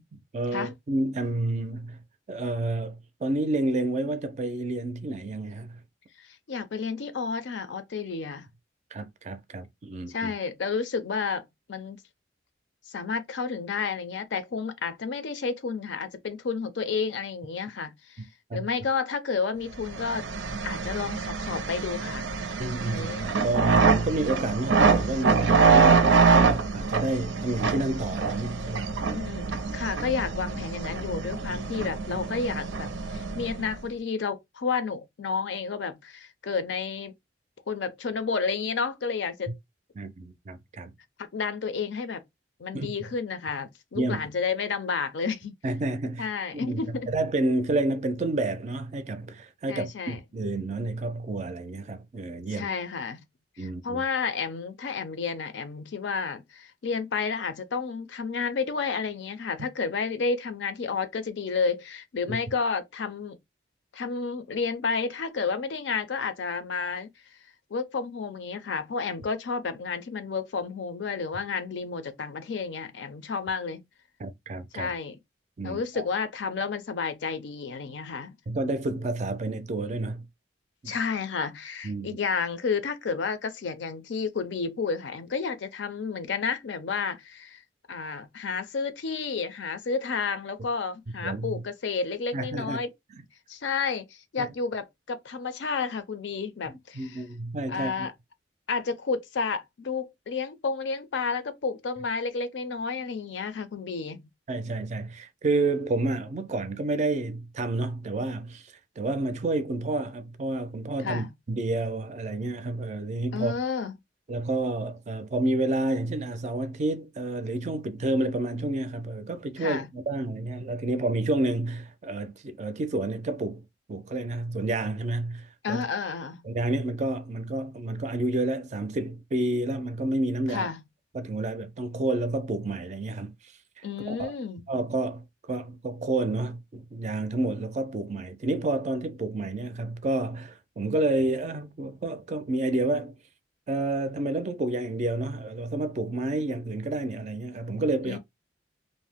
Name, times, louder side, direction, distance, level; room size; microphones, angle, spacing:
voice 1, 0.3-2.0 2.3-5.8 8.9-10.3 18.5-18.7 22.6-29.0 40.0-40.9 42.7-42.9 44.0-44.2 45.6-46.3 46.5-46.8 47.1-52.7 53.6-54.0 62.3-62.4 74.2-74.9 75.6-76.1 78.5-80.3 80.8-81.0 81.8-82.2 91.2-91.6 92.3-92.8 94.4-94.5 96.7-98.1 104.5-113.5 114.3-125.8 126.4-130.7 131.1-133.3 133.8-134.3 134.7-143.2 143.7-148.2, right 2 dB, 40° right, 0.4 m, -30 dB
voice 2, 6.2-8.5 10.1-12.0 12.9-18.3 18.5-20.3 20.6-22.2 22.9-23.3 29.1-37.1 37.7-39.6 41.3-42.2 42.6-45.5 46.2-47.1 49.7-50.2 52.5-53.2 53.6-63.4 63.9-67.1 67.7-73.8 74.7-75.2 75.6-78.4 80.9-87.6 87.9-92.9 93.5-97.2 97.7-98.1 98.7-104.3 111.0-111.3 113.3-113.9 119.6-119.9 125.6-126.4 130.5-130.8 133.8-134.6 148.0-148.2, left 5 dB, 75° left, 0.5 m, -31 dB
sound 1, 19.9-33.7, right 5 dB, 90° right, 0.5 m, -24 dB
2.6 x 2.0 x 3.4 m
head